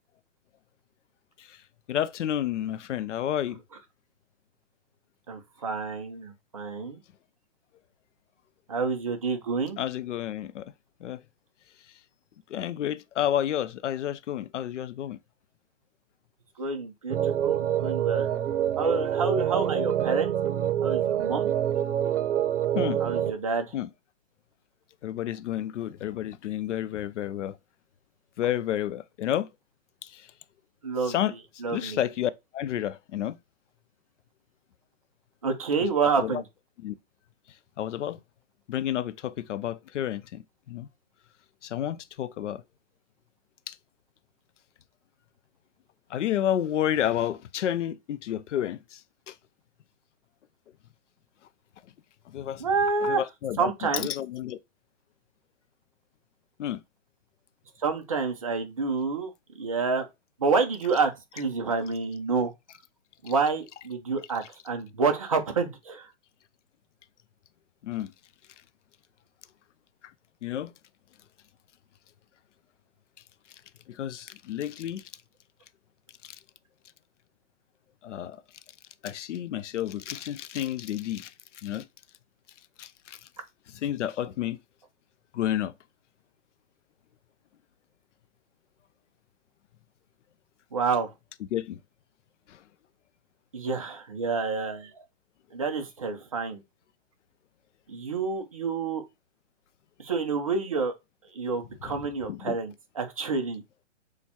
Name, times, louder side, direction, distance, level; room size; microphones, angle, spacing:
voice 1, 1.9-3.6 9.8-10.7 11.0-11.2 12.5-15.2 22.7-23.0 23.7-23.9 25.0-27.6 28.4-29.5 30.0-30.3 31.0-31.3 31.7-33.4 35.8-36.4 36.8-36.9 37.8-38.2 38.7-40.9 41.6-42.6 43.7-43.8 46.1-49.3 52.3-52.7 53.0-54.6 56.6-56.8 67.8-68.1 70.4-70.7 73.9-75.1 76.2-76.4 78.0-78.4 79.0-81.9 82.8-83.3 83.7-84.6 85.3-85.7 91.5-91.8 92.5-92.6 101.8-102.6, left 11 dB, 90° left, 0.5 m, -31 dB
voice 2, 5.3-7.0 8.7-9.8 16.6-18.3 18.8-20.3 20.8-21.5 23.0-23.7 30.8-31.1 31.6-32.0 35.4-36.4 52.6-53.2 53.6-54.1 57.8-59.3 59.6-60.1 60.4-62.5 63.2-66.1 90.7-91.1 93.5-95.0 95.5-96.6 97.9-99.0 100.0-100.9 101.3-103.6, right 4 dB, 30° right, 0.5 m, -28 dB
sound 1, 17.1-23.3, right 10 dB, 85° right, 0.7 m, -26 dB
6.3 x 2.3 x 2.8 m
hypercardioid pair, 175°, 35 cm